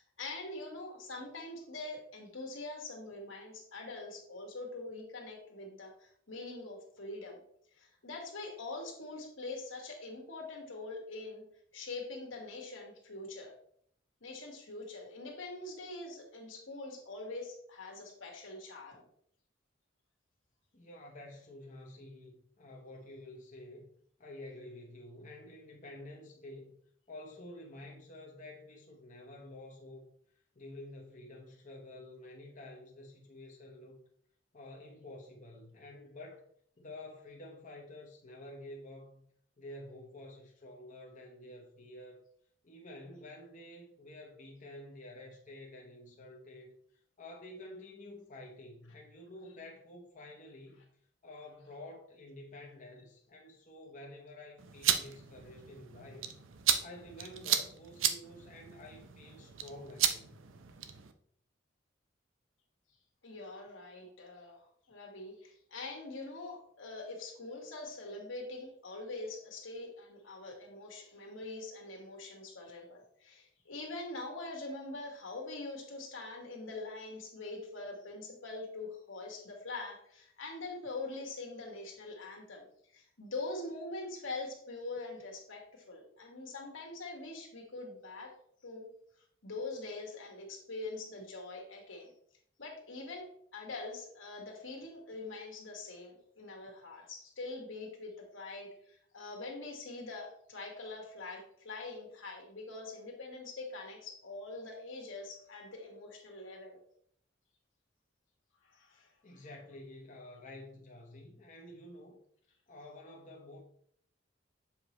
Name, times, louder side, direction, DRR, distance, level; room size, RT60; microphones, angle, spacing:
voice 1, 0.0-7.4 7.7-11.4 11.7-13.5 14.2-19.1 63.2-88.3 88.6-88.9 89.4-92.1 92.6-106.8 108.6-109.1, left 2 dB, 85° left, 0 dB, 1.7 m, -44 dB
voice 2, 20.7-23.9 24.2-26.7 27.1-30.0 30.5-34.0 34.5-36.4 36.8-39.2 39.6-42.2 42.6-46.7 47.2-50.9 51.2-56.3 56.8-60.5 109.2-112.2 112.7-113.6, left 1 dB, 40° left, -1 dB, 1.0 m, -50 dB
sound 1, 54.6-61.1, right 9 dB, 90° right, 0.6 m, -34 dB
7.2 x 4.7 x 3.1 m, 0.64 s
head